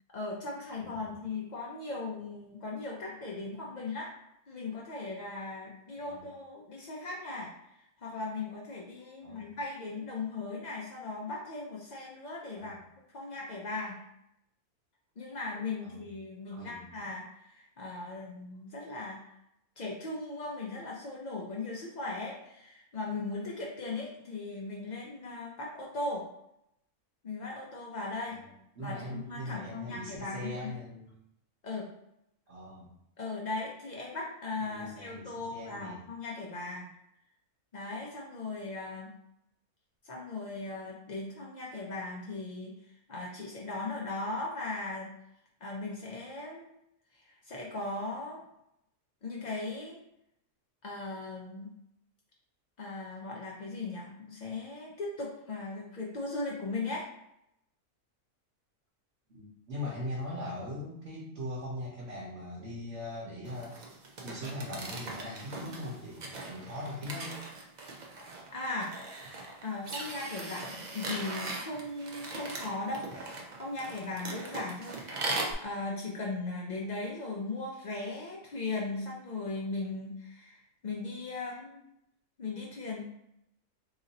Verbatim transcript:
Ở trong Sài Gòn thì có nhiều có nhiều cách để đến Quảng Bình lắm. Mình có thể là đi ô tô, đi xe khách này, hoặc là mình có thể đi máy bay đến Đồng Hới này, sau đó bắt thêm một xe nữa để vào Phong Nha Kẻ Bàng. Nhưng mà mình Ờ, thì mình đang ờ, là ờ, rất là trẻ trung đúng không? Mình rất là sôi nổi, có nhiều sức khỏe ấy. Và mình muốn tiết kiệm tiền ấy thì mình lên à, bắt ô tô, mình bắt ô tô vào đây, ờ. nhưng vào mà trong em à, nhưng mà thẳng em Phong hay Nha đi Kẻ xe Bàng xe luôn. nên Ừ. ờ Ở đấy thì em bắt nhưng mà à, em xe ô hay đi xe tô xe vào này. Phong Nha Kẻ Bàng. Đấy, xong rồi à, xong rồi à, đến Phong Nha Kẻ Bàng thì à, chị sẽ đón ở đó, và à, mình sẽ sẽ có những cái à, à, gọi là cái gì nhỉ, sẽ tiếp tục à, cái tour du lịch của mình ấy. Nhưng mà em nghe nói là ở cái tour Phong Nha Kẻ Bàng mà đi ờ, để ờ, đi xuống Lâm Đồng thì phải đăng ký trước đúng không chị? Mình khó đăng ký lắm. À, à Phong Nha Kẻ Bàng thì không không khó đâu, Phong Nha Kẻ Bàng đơn giản thôi. À, chỉ cần à, đến đấy rồi mua vé thuyền, xong rồi mình mình đi à, mình đi thuyền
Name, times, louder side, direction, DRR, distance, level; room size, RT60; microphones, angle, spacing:
voice 1, 0.1-4.1 4.5-12.8 13.1-14.0 15.2-19.2 19.8-26.3 27.2-28.4 28.8-30.7 31.6-31.9 33.2-36.9 37.7-39.1 40.0-45.1 45.6-46.7 47.1-48.5 49.2-50.0 50.8-51.7 52.8-57.1 68.5-68.9 69.6-81.9 82.4-83.0, left 3 dB, 90° left, -3 dB, 0.3 m, -38 dB
voice 2, 0.8-1.1 6.0-6.3 9.2-9.5 12.6-12.8 15.8-16.1 16.5-17.0 28.2-31.2 32.5-32.9 34.6-36.0 59.3-67.5, left 1 dB, 55° right, -5 dB, 1.1 m, -41 dB
sound 1, 63.5-75.5, right 2 dB, 80° right, 0.4 m, -40 dB
3.0 x 2.6 x 4.0 m, 0.81 s
omnidirectional pair, 1.6 m